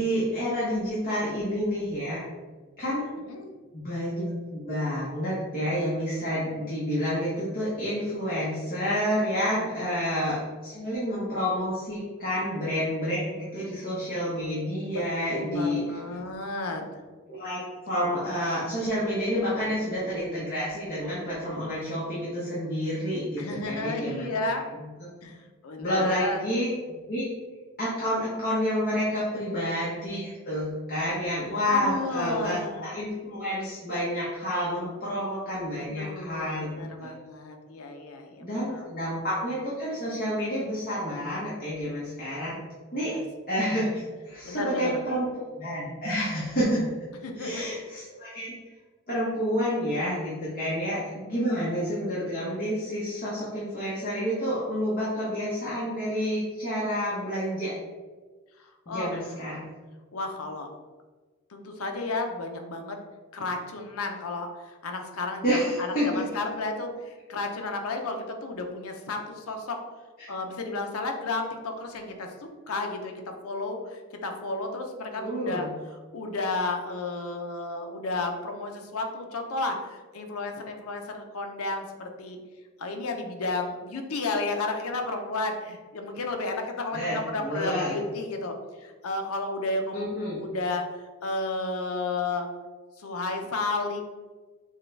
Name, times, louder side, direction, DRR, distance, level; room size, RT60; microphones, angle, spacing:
voice 1, 0.0-2.2 2.8-3.0 3.7-4.2 4.5-15.8 16.1-16.2 17.3-24.3 24.8-25.1 25.8-26.7 27.1-27.3 27.8-36.7 37.0-37.1 38.4-42.6 42.9-43.2 43.5-45.3 45.6-46.8 47.3-48.6 49.1-57.7 58.9-59.6 65.4-66.4 70.2-70.3 75.2-75.7 86.9-88.0 89.9-90.4, equal, 40° left, -9 dB, 1.1 m, -29 dB
voice 2, 9.7-10.2 14.9-15.0 15.3-16.8 23.4-24.7 25.2-25.4 25.6-26.4 31.7-32.9 35.8-38.4 38.7-38.9 43.0-43.2 44.4-45.0 47.2-47.7 58.9-59.1 60.1-60.7 61.5-63.0 63.3-69.8 70.3-75.7 76.1-82.4 82.8-90.8 91.2-92.5 93.0-94.0, left 2 dB, 85° left, 4 dB, 0.6 m, -32 dB
6.4 x 2.3 x 3.3 m, 1.4 s
head